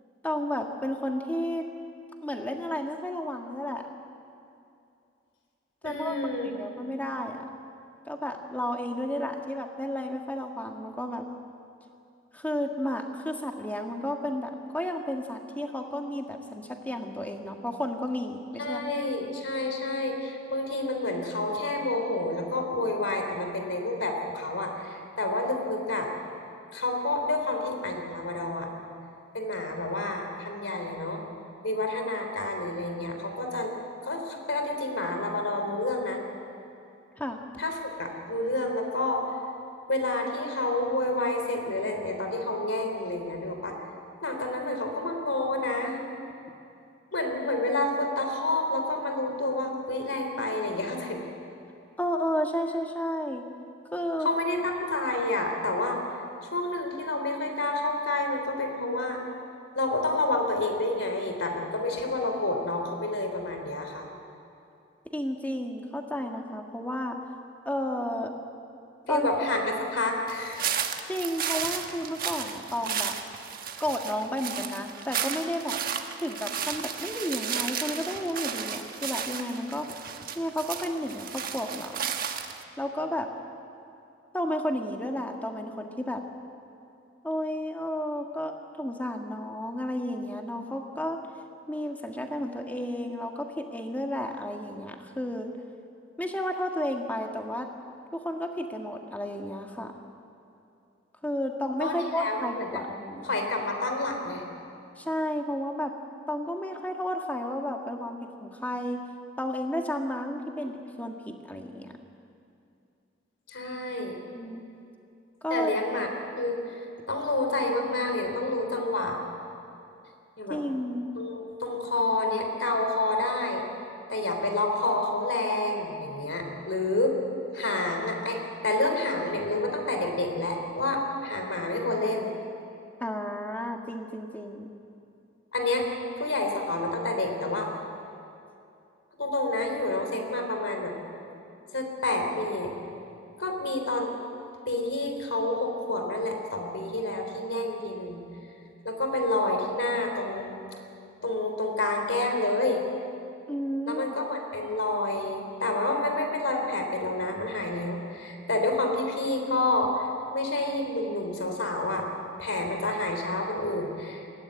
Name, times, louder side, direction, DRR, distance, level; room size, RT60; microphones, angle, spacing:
voice 1, 0.2-1.7 2.2-3.9 5.8-6.1 6.4-7.4 8.0-11.3 12.3-18.8 37.2-37.4 44.6-44.7 52.0-53.4 53.9-54.3 65.1-67.2 67.6-68.3 69.1-69.3 71.1-73.2 73.8-75.8 76.2-79.9 80.3-82.0 82.8-83.3 84.3-86.2 87.2-91.2 91.7-95.5 96.2-97.7 98.1-99.9 101.2-103.3 105.0-105.9 106.3-109.0 109.4-111.9 114.3-114.6 115.4-115.7 120.5-121.1 133.0-134.7 153.5-154.1, equal, 10° left, 3 dB, 1.7 m, -32 dB
voice 2, 5.8-6.5 18.6-26.1 26.7-28.7 29.3-31.2 31.6-33.7 34.0-36.2 37.6-39.3 39.9-43.7 44.2-46.0 47.1-51.3 54.2-56.0 56.5-59.2 59.7-64.0 69.1-70.7 101.8-102.8 103.2-104.4 113.5-114.2 115.5-116.1 116.4-116.5 117.1-119.2 120.4-120.6 121.1-123.6 124.1-127.1 127.5-128.4 128.6-132.3 135.5-135.9 136.2-137.7 139.2-140.9 141.7-142.7 143.4-144.1 144.7-148.2 148.8-150.6 151.2-152.8 153.9-162.1 162.4-164.3, left 2 dB, 90° left, 4 dB, 3.5 m, -29 dB
sound 1, 70.3-82.6, right 8 dB, 50° right, 1.3 m, -33 dB
21.0 x 16.5 x 9.4 m, 2.6 s
head